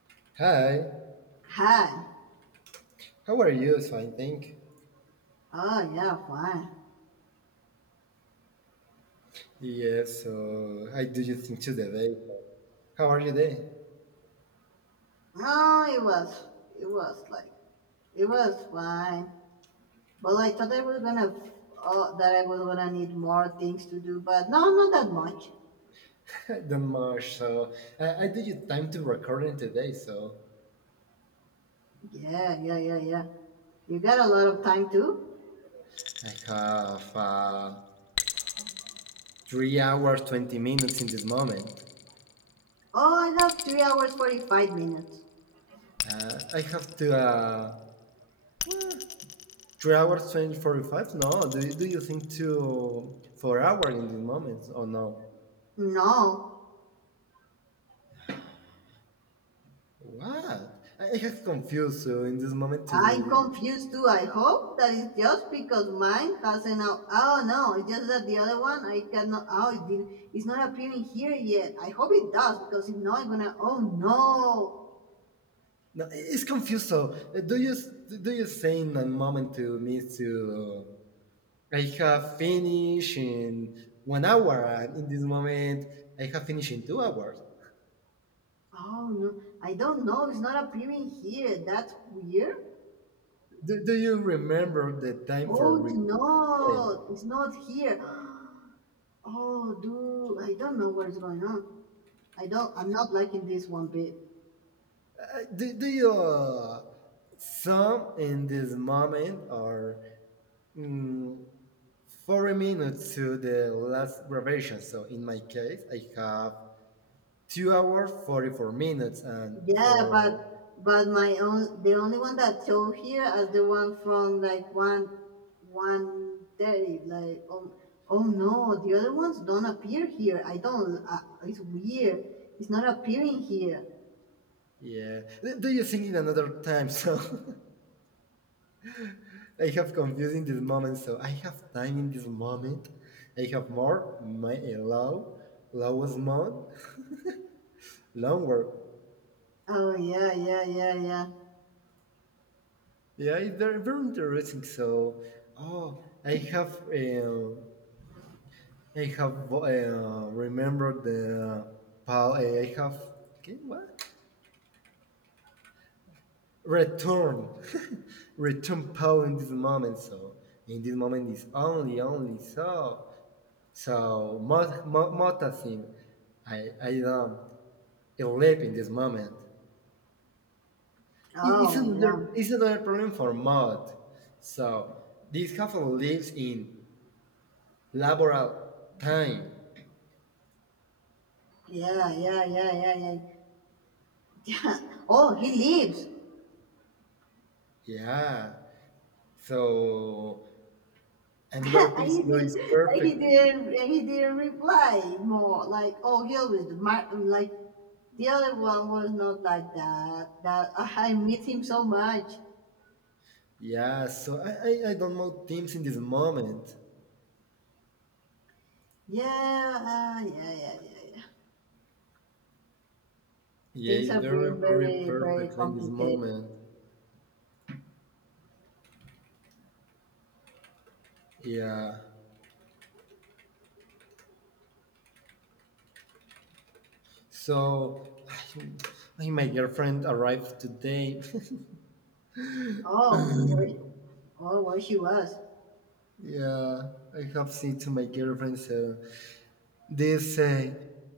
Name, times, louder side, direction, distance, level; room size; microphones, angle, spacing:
voice 1, 0.4-1.0 3.0-4.5 9.3-12.4 13.0-13.6 26.3-30.4 36.2-37.8 39.5-41.7 46.0-47.8 48.7-49.0 49.8-53.1 53.4-55.2 58.2-58.6 60.0-60.7 61.0-63.4 75.9-80.8 81.7-83.7 84.1-85.9 86.2-87.3 93.6-95.9 96.6-96.8 105.2-106.8 107.5-110.0 110.8-111.4 112.3-116.5 117.5-119.6 119.9-120.4 134.8-137.4 138.8-142.8 143.1-145.2 145.7-147.4 147.8-148.7 153.2-155.2 155.6-156.0 156.2-157.6 158.9-161.7 162.1-163.0 163.5-164.1 166.6-170.3 170.7-173.0 173.8-175.9 176.5-177.4 178.2-179.3 181.4-183.8 184.5-184.9 185.3-186.7 187.9-188.6 189.0-189.5 197.9-198.5 199.5-200.4 201.5-203.1 213.6-216.6 223.7-226.5 227.7-227.8 231.4-232.0 237.3-238.0 238.3-238.9 239.2-241.6 242.3-242.8 243.1-243.7 246.2-249.4 249.9-250.7, right 3 dB, 50° right, 0.8 m, -29 dB
voice 2, 1.5-2.1 5.5-6.7 15.3-16.4 16.7-17.5 18.2-19.3 20.2-21.3 21.8-25.3 32.1-33.3 33.9-36.1 38.6-38.7 42.9-45.1 46.4-46.5 55.8-56.4 62.9-70.1 70.3-74.7 88.7-89.4 89.6-92.6 95.5-98.7 99.2-101.6 102.4-104.1 119.6-120.4 120.8-125.1 125.7-127.7 128.1-132.2 132.7-133.8 149.7-151.3 156.3-156.4 158.2-158.4 181.3-182.2 191.7-193.2 194.5-196.0 201.6-207.5 208.1-212.3 219.1-221.3 223.9-226.2 242.8-243.8 244.4-245.3, right 4 dB, 75° right, 0.8 m, -26 dB
sound 1, 36.0-37.4 38.2-40.0 40.8-42.5 43.4-45.1 46.0-47.6 48.6-50.1 51.2-52.7 53.8-53.9, left 12 dB, 60° left, 0.6 m, -36 dB
29.0 x 14.0 x 7.8 m
head